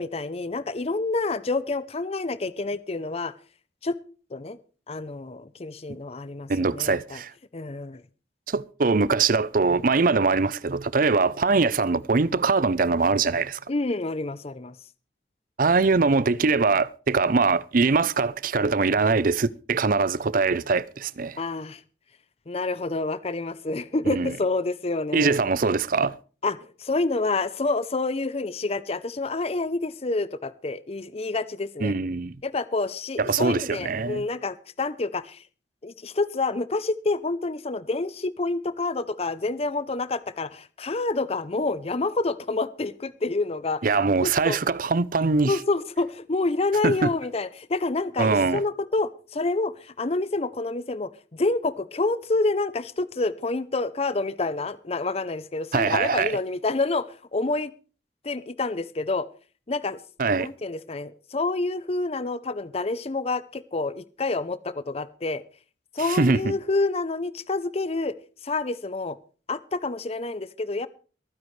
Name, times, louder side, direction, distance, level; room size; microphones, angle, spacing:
voice 1, 0.0-3.3 3.8-3.9 4.3-4.6 4.9-7.2 7.5-8.0 13.7-14.8 21.4-21.8 22.5-25.3 26.4-31.9 32.4-35.4 35.8-43.8 44.2-44.6 45.4-57.7 58.2-59.3 59.7-60.0 60.3-65.4 65.9-68.2 68.4-69.2 69.5-70.9, left 3 dB, 35° left, 0.6 m, -28 dB
voice 2, 6.5-7.3 8.5-13.6 15.6-21.4 24.1-24.4 25.1-26.2 31.8-32.4 33.2-34.2 43.8-45.6 46.8-47.1 48.2-48.6 55.7-56.4 60.2-60.5 66.0-66.5, right 4 dB, 50° right, 0.6 m, -22 dB
24.5 x 9.5 x 3.2 m
head